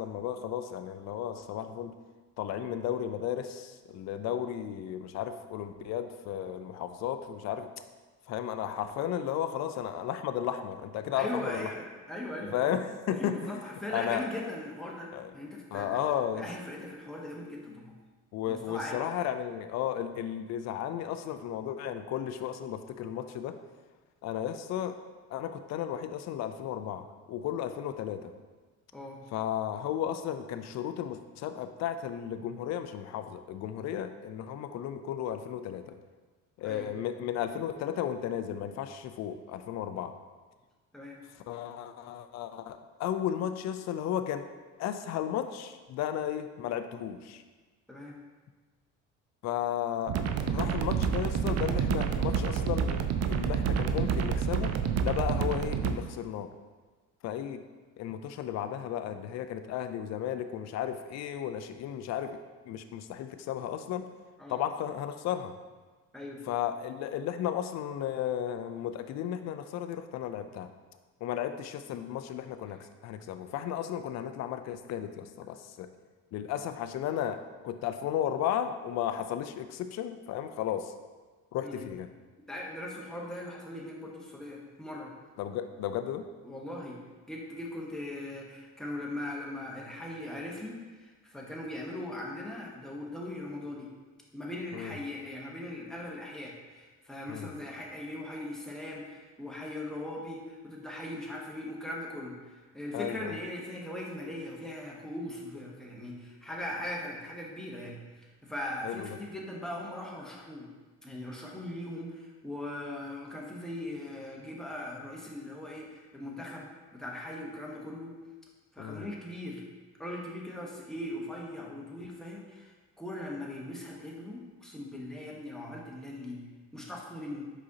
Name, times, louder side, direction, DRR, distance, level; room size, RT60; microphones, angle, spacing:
voice 1, 0.0-1.9 2.4-7.7 8.3-11.7 12.5-13.5 13.9-14.2 15.1-15.3 15.7-16.5 18.3-23.5 24.2-25.0 25.3-28.3 29.3-35.9 36.6-40.1 41.5-44.5 44.8-47.4 49.4-50.1 50.5-54.7 55.0-56.5 57.2-57.6 58.0-62.4 62.7-64.0 64.5-65.5 66.4-70.7 71.2-75.9 76.3-80.9 81.5-82.1 85.4-86.2 94.7-95.0 97.3-97.5 102.9-103.4 108.8-109.2 118.8-119.1, left 10 dB, 50° left, 9 dB, 0.4 m, -34 dB
voice 2, 11.1-12.7 13.1-16.0 16.4-18.0 18.5-19.0 28.9-29.2 36.6-36.9 40.9-41.2 47.9-48.2 64.4-64.6 66.1-66.4 81.6-81.9 82.5-85.1 86.4-87.0 87.3-93.9 94.3-108.0 108.4-110.7 111.0-118.2 118.7-119.6 120.0-126.4 126.7-127.4, left 1 dB, ahead, -3 dB, 1.0 m, -40 dB
sound 1, 50.1-55.9, right 7 dB, 45° right, 0.4 m, -28 dB
4.7 x 3.9 x 2.8 m, 1.3 s
supercardioid pair, 70°, 36 cm